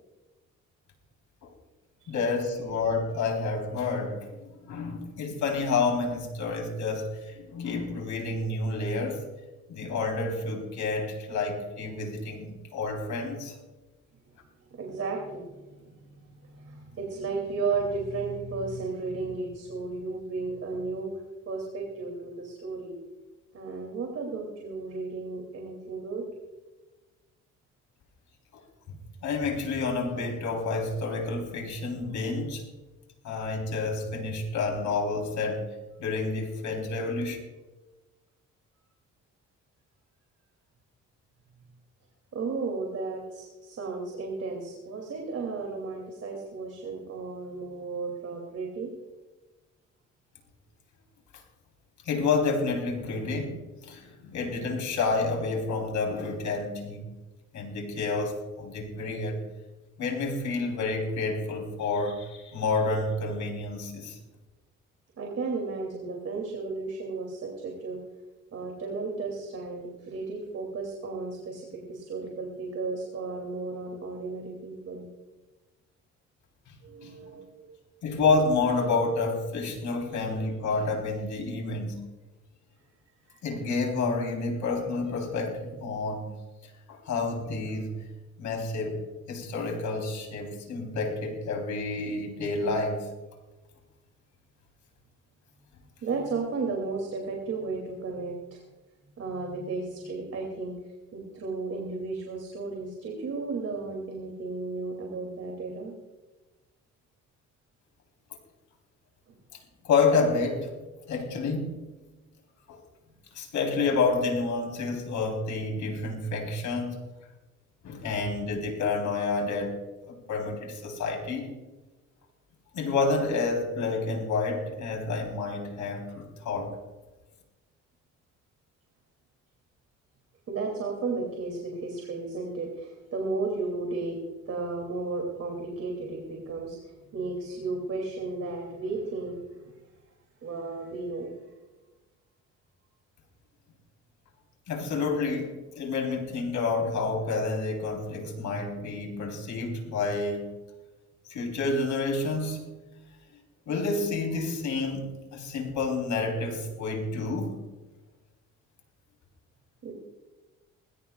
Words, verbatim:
That's what I have heard. It's funny how many stories just keep revealing new layers the older you get, like revisiting old friends. Exactly. It's like you're a different person reading it, so you bring a new perspective to the story. And what about you reading anything good? I'm actually on a bit of a historical fiction binge. I just finished a novel set during the French Revolution. Oh, that sounds intense. Was it a romanticized version or more uh, gritty? It was definitely gritty. It didn't shy away from the brutality and the chaos of the period. Made me feel very grateful for modern conveniences. I can imagine the French Revolution was such a tu- uh, tumultuous time. Did it focus on specific historical figures or more on ordinary people? It was more about a fictional family caught up in the events. It gave a really personal perspective on how these massive historical shifts impacted everyday lives. That's often the most effective way to connect uh, with the history, I think, through individual stories. Did you learn anything new about that era? Quite a bit, actually, especially about the nuances of the different factions and the paranoia that permeated society. It wasn't as black and white as I might have thought. That's often the case with history, isn't it? The more you dig, the more complicated it becomes, makes you question that we think uh, we know. Absolutely, it made me think about how present conflicts might be perceived by future generations. Will they see the same simple narratives we do?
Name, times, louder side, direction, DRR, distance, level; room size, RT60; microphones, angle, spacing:
voice 1, 2.1-9.2 9.7-13.6 29.2-32.7 33.2-35.7 36.0-37.4 52.1-57.1 57.5-59.4 60.0-64.2 77.0-77.2 78.0-82.1 83.4-88.0 88.4-89.0 89.3-93.1 109.8-110.8 111.1-111.8 112.7-112.8 113.3-117.0 117.8-121.5 122.7-126.7 144.7-150.5 151.3-152.7 153.7-157.5, left 3 dB, 75° left, 1 dB, 4.0 m, -29 dB
voice 2, 14.7-21.1 21.5-23.0 23.5-26.2 42.3-48.9 65.2-68.0 68.5-75.1 76.8-77.8 80.1-80.3 83.3-83.4 96.0-98.6 99.2-100.7 101.1-105.9 109.3-109.4 130.5-134.2 134.5-139.4 139.6-139.7 140.4-141.3 159.8-159.9, right 3 dB, 55° right, 0 dB, 2.9 m, -34 dB
21.0 x 16.5 x 2.4 m, 1.2 s
cardioid pair, 90°, 30 cm